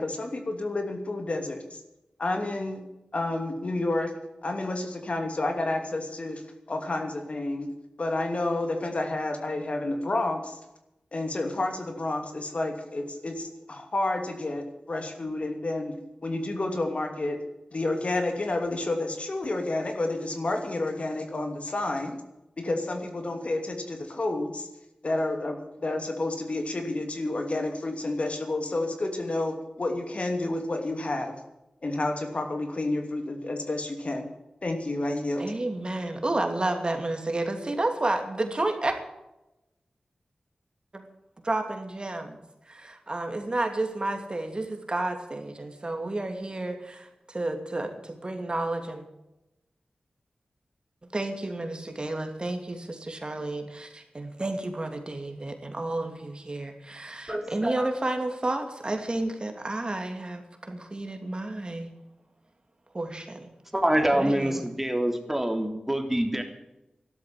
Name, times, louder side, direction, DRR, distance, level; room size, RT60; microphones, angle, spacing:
voice 1, 0.0-1.8 2.2-2.8 3.1-4.1 4.4-6.4 6.7-7.7 8.0-10.6 11.1-16.0 16.2-17.4 17.7-22.2 22.6-24.7 25.0-31.3 31.8-34.3 34.6-35.4, left 2 dB, 55° left, 4 dB, 2.8 m, -30 dB
voice 2, 35.4-39.0 40.9-41.1 41.4-42.4 42.7-49.0 51.1-61.9 62.9-63.5 64.2-64.5, right 2 dB, 40° right, 5 dB, 2.8 m, -31 dB
voice 3, 57.3-57.9 63.7-66.4, right 1 dB, 10° right, 4 dB, 3.4 m, -26 dB
13.0 x 12.0 x 7.8 m, 0.92 s
cardioid pair, 45°, 3 cm